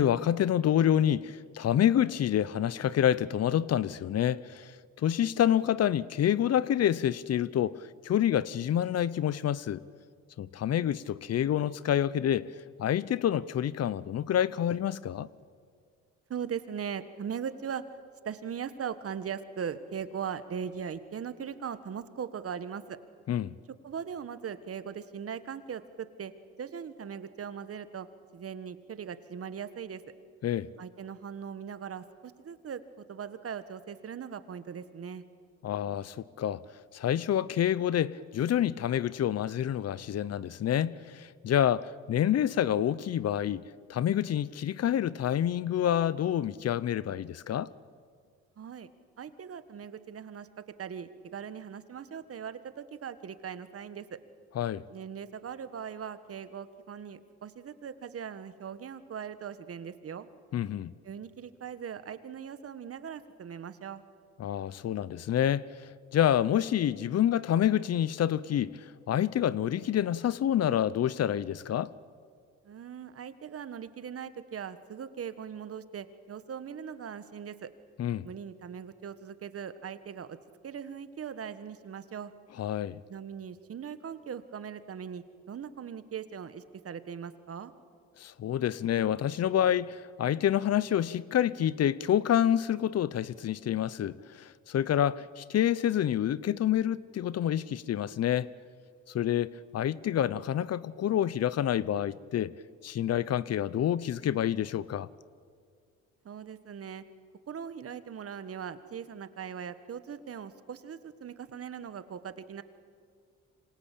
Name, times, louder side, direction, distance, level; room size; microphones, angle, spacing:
voice 1, 0.0-4.7 5.0-9.8 10.4-12.5 12.8-15.3 23.3-23.5 30.4-30.7 35.6-36.6 36.9-43.6 43.9-47.7 54.6-54.8 60.5-60.9 64.4-65.6 66.1-71.9 78.0-78.3 82.6-83.0 88.2-98.5 99.1-102.5 102.8-105.1, left 10 dB, 55° left, 0.7 m, -28 dB
voice 2, 16.3-17.8 18.2-23.0 23.8-26.3 26.6-28.1 28.3-30.0 30.8-32.8 33.1-35.2 48.6-48.9 49.2-54.2 54.9-60.3 61.0-64.0 72.6-77.7 78.2-80.4 80.6-82.3 83.1-87.7 106.2-107.0 107.5-112.6, right 7 dB, 50° right, 1.5 m, -40 dB
27.0 x 25.5 x 8.5 m
cardioid pair, 90°, 30 cm